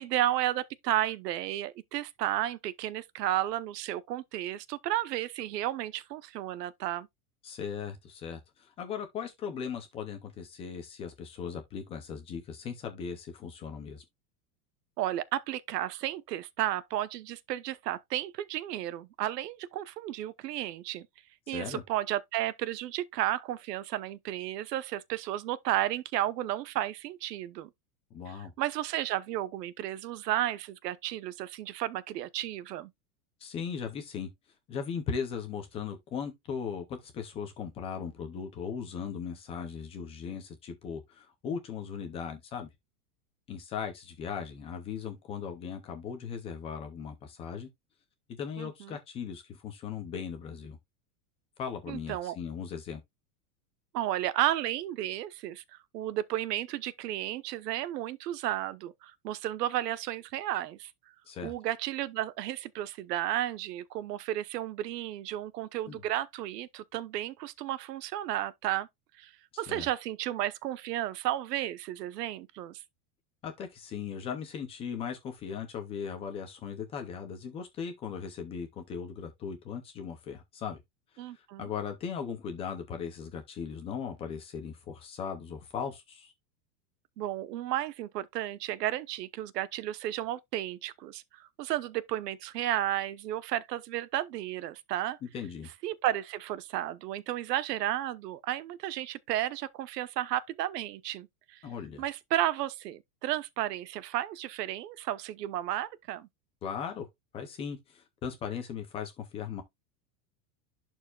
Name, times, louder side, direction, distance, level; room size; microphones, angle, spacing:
voice 1, 0.0-7.1 15.0-21.1 21.5-27.7 28.3-32.9 48.6-49.0 51.9-52.4 53.9-55.6 55.9-60.9 61.4-68.9 69.2-69.3 69.6-72.8 81.2-81.7 87.2-95.2 95.8-101.6 102.0-106.3, right 13 dB, 75° right, 1.0 m, -33 dB
voice 2, 7.4-14.0 21.5-21.8 28.1-28.5 33.4-34.3 34.7-42.7 43.5-47.7 48.4-50.8 51.6-53.0 61.3-61.5 65.9-66.0 69.5-69.9 73.4-80.8 81.1-86.3 95.3-95.7 101.6-102.0 106.6-107.1 107.3-109.6, left 7 dB, 15° left, 0.5 m, -38 dB
11.5 x 4.4 x 2.3 m
supercardioid pair, 175°, 48 cm